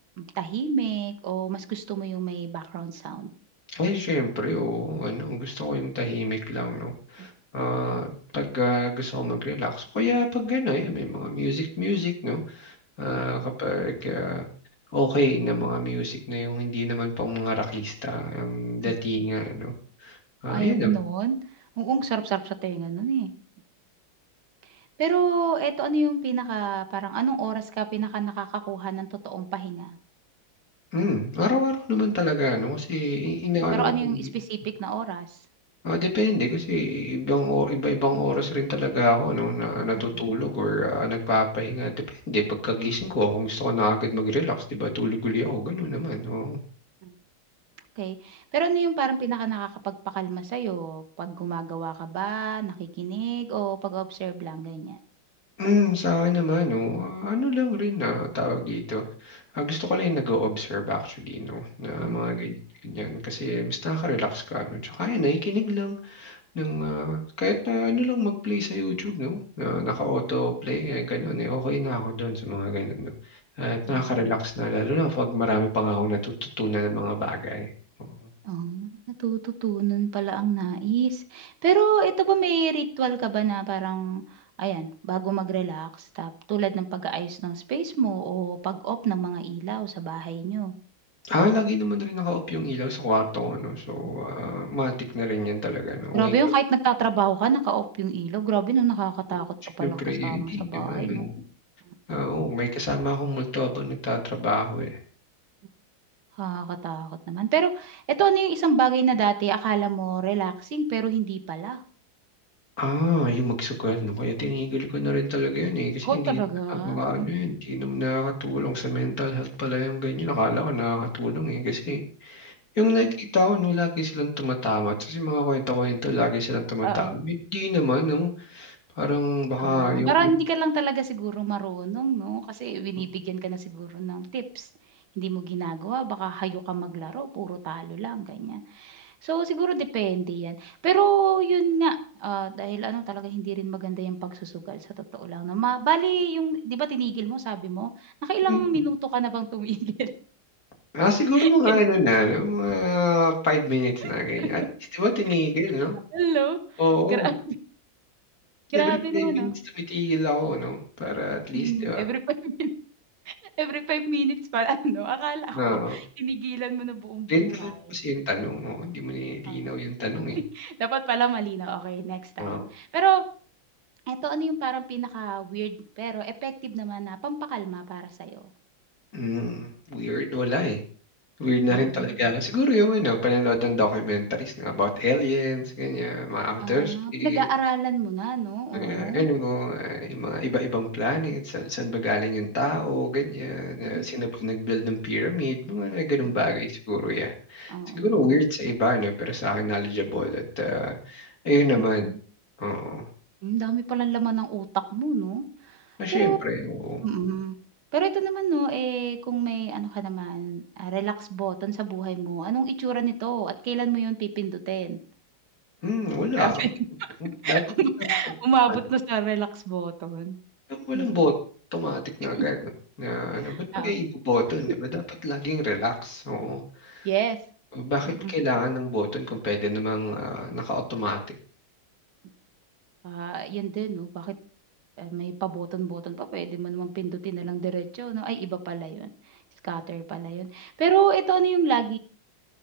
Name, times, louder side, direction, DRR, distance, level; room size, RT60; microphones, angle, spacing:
voice 1, 0.2-3.3 18.8-18.9 20.5-21.4 21.8-23.3 25.0-29.9 33.7-35.4 47.0-47.1 48.0-55.0 62.0-62.6 73.9-74.1 78.4-78.9 79.2-84.2 84.6-90.7 94.0-94.1 96.1-99.5 99.8-101.3 106.4-111.8 116.0-117.3 126.8-127.2 129.6-134.7 135.2-150.1 151.4-151.8 154.0-154.1 154.4-154.5 156.1-156.6 157.1-157.3 158.7-159.5 161.5-162.7 163.3-165.6 165.9-167.3 167.6-168.0 169.5-169.7 170.6-173.2 174.1-178.4 181.7-182.1 186.6-189.3 193.8-194.1 197.7-198.3 201.8-202.2 203.4-205.8 206.1-206.4 207.0-207.6 207.9-215.0 216.4-216.7 217.4-220.4 220.9-221.3 222.3-222.5 223.4-223.9 227.1-227.4 228.1-228.3 233.0-234.3 235.0-239.1 239.6-242.0, right 7 dB, 90° right, 7 dB, 2.1 m, -27 dB
voice 2, 3.7-14.5 14.9-19.7 20.0-20.9 30.9-34.3 35.8-46.6 55.6-62.5 62.8-77.7 78.1-78.2 91.3-96.3 99.8-101.3 102.1-105.0 112.8-116.4 116.7-130.3 148.5-148.6 150.9-154.6 154.9-156.0 156.8-157.3 158.7-159.5 159.9-162.0 165.5-166.0 167.3-170.4 172.4-172.6 179.1-180.8 181.4-187.5 188.7-202.1 202.6-203.1 206.0-207.1 215.8-216.6 217.2-217.6 218.0-218.1 218.7-218.8 220.7-221.3 221.7-222.6 223.0-227.1 227.7-231.3, left 1 dB, 45° left, 3 dB, 3.3 m, -26 dB
13.5 x 12.0 x 5.6 m, 0.41 s
omnidirectional pair, 2.2 m